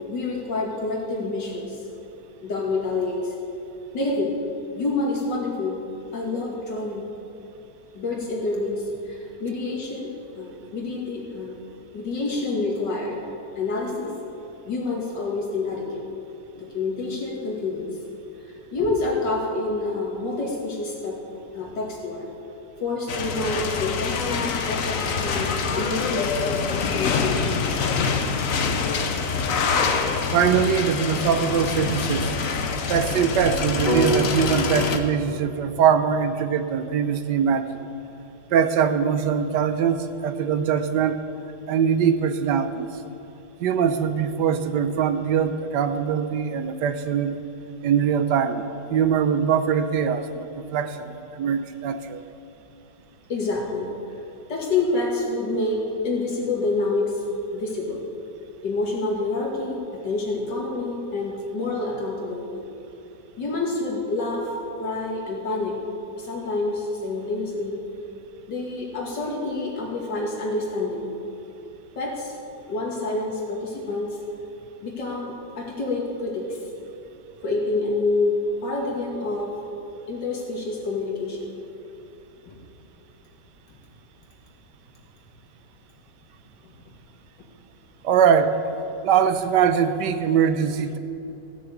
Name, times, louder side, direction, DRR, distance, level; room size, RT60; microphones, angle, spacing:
voice 1, 0.1-1.8 2.4-3.4 3.9-4.4 4.7-5.9 6.1-7.1 7.9-11.6 11.9-13.2 13.6-14.1 14.6-16.0 16.5-18.0 18.4-22.3 22.8-28.0 53.3-54.0 54.5-57.2 57.5-58.0 58.6-62.6 63.4-65.8 66.2-67.8 68.5-71.1 71.9-72.4 72.7-74.2 74.8-76.6 77.4-79.5 80.1-81.6 82.5-82.6, left 3 dB, 90° left, -2 dB, 2.9 m, -28 dB
sound 1, 23.1-35.0, left 5 dB, 55° left, 1.2 m, -25 dB
voice 2, 30.3-32.3 32.9-37.9 38.5-41.2 41.7-42.9 43.6-47.4 47.8-52.2 88.0-88.6 89.0-91.0, right 7 dB, 80° right, 10 dB, 1.4 m, -22 dB
sound 2, 33.9-37.9, equal, 30° left, 1.4 m, -31 dB
16.0 x 6.6 x 8.4 m, 2.9 s
omnidirectional pair, 1.9 m